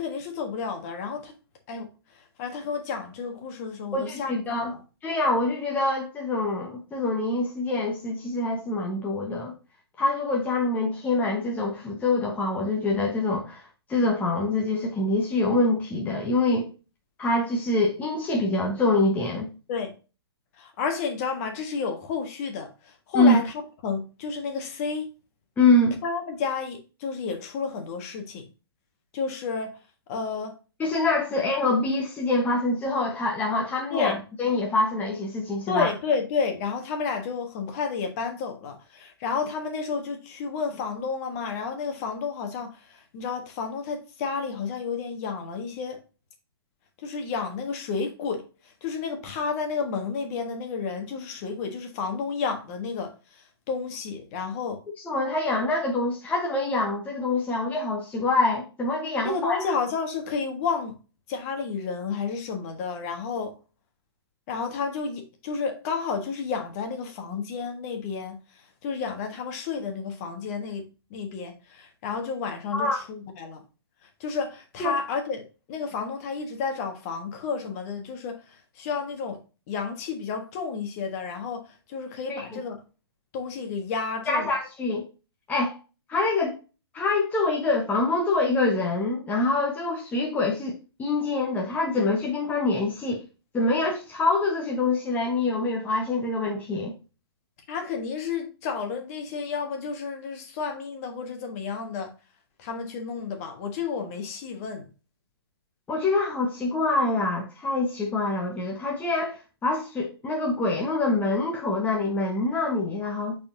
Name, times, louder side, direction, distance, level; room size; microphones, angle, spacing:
voice 1, 0.0-1.3 1.7-1.9 2.4-4.3 19.7-19.9 20.6-23.5 23.8-25.1 26.0-28.5 29.1-29.7 30.1-30.6 33.9-34.2 35.7-46.0 47.0-48.4 48.8-53.1 53.7-54.8 59.2-61.0 61.3-63.5 64.5-68.4 68.8-73.6 74.2-75.4 75.7-78.4 78.8-79.4 79.7-82.8 83.3-84.5 97.7-102.1 102.6-104.9, left 5 dB, 35° left, 1.6 m, -31 dB
voice 2, 3.9-4.7 5.0-9.5 10.0-16.7 17.2-19.5 23.1-23.4 25.6-26.0 30.8-35.9 55.0-59.6 72.7-73.0 74.8-75.0 82.3-82.6 84.3-85.1 85.5-85.8 86.1-86.5 86.9-93.2 93.5-96.9 105.9-113.4, left 2 dB, 10° left, 1.1 m, -25 dB
8.4 x 4.3 x 2.7 m
figure-of-eight pair, 120°, 13 cm